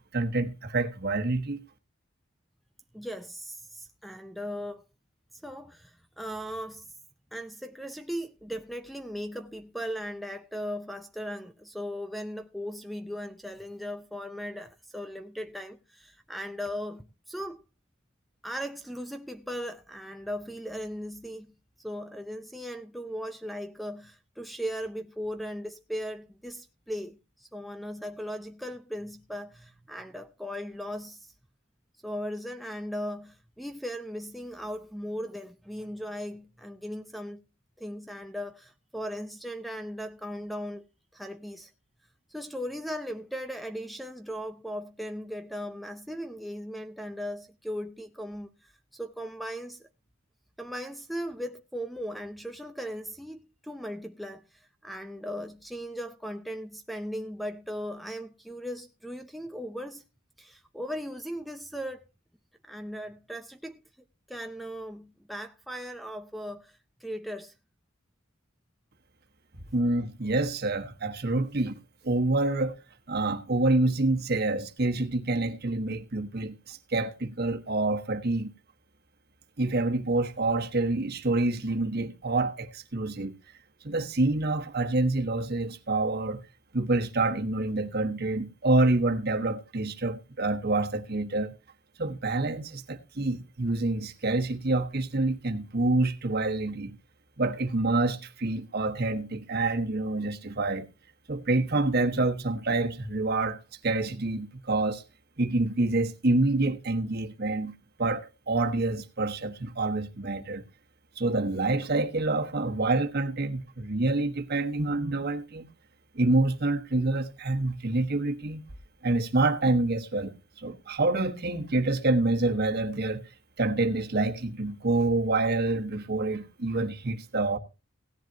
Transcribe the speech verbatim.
content affect virality? Yes, and uh, so uh, s- and secrecy definitely make a people and act uh, faster. And so when the post video and challenge a format, uh, so limited time, and uh, so are exclusive people and uh, feel urgency. So urgency and to watch like uh, to share before and despair display. So on a psychological principle and uh, called loss so aversion and uh, we fear missing out more than we enjoy and getting some things and uh, for instant and uh, countdown therapies so stories are limited editions drop often get a massive engagement and uh, security com- so combines combines uh, with FOMO and social currency to multiply and uh, change of content spending but uh, I am curious do you think overs overusing this uh, and uh, drastic can uh, backfire of uh, creators. Mm, yes, uh, absolutely. Over uh, overusing sa- scarcity can actually make people skeptical or fatigued if every post or story, story is limited or exclusive. So the scene of urgency loses its power. People start ignoring the content or even develop distrust uh, towards the creator. So balance is the key. Using scarcity occasionally can boost virality, but it must feel authentic and you know justified. So platforms themselves sometimes reward scarcity because it increases immediate engagement, but audience perception always matter. So the life cycle of uh, viral content really depending on novelty, emotional triggers, and relatability, and smart timing as well. So how do you think creators can measure whether their content is likely to go viral before it even hits the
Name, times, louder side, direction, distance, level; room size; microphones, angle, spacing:
voice 1, 0.1-1.6 69.7-71.8 72.0-72.7 73.1-78.5 79.6-83.3 83.8-86.4 86.7-91.5 92.0-96.9 97.4-100.9 101.3-105.0 105.4-107.7 108.0-110.6 111.2-115.7 116.1-118.6 119.0-123.2 123.6-127.6, right 2 dB, 50° right, 1.4 m, -27 dB
voice 2, 2.9-4.8 5.4-6.9 7.3-17.6 18.4-21.5 21.8-31.3 32.0-37.4 37.8-40.9 41.1-41.7 42.3-49.8 50.6-60.0 60.4-62.1 62.7-63.8 64.3-67.5, equal, ahead, 0.5 m, -38 dB
17.0 x 10.5 x 2.7 m
head